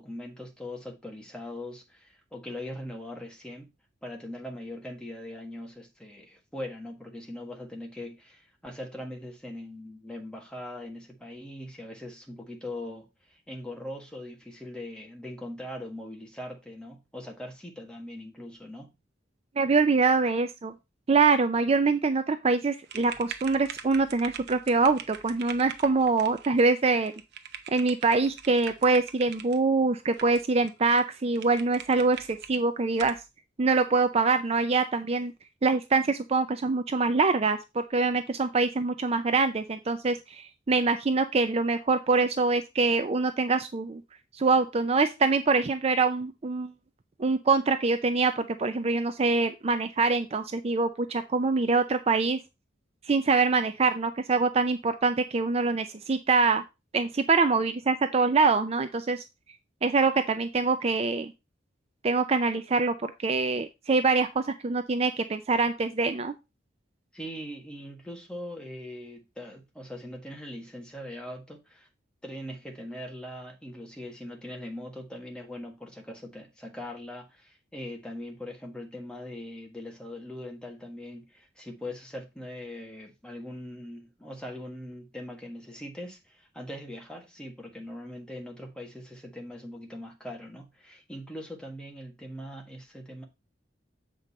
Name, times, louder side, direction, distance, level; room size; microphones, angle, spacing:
voice 1, 0.0-3.7 4.0-18.9 67.1-71.9 72.2-93.2, left 1 dB, 5° left, 1.5 m, -41 dB
voice 2, 19.6-20.7 21.1-27.1 27.7-33.2 33.6-35.3 35.6-44.0 44.3-46.7 47.2-52.4 53.0-56.6 56.9-59.2 59.8-61.3 62.0-66.3, right 4 dB, 35° right, 0.5 m, -24 dB
sound 1, 22.9-29.6 30.2-30.7 31.0-31.1 31.4-32.6 33.0-33.2, right 8 dB, 60° right, 0.8 m, -43 dB
7.7 x 5.2 x 4.1 m
head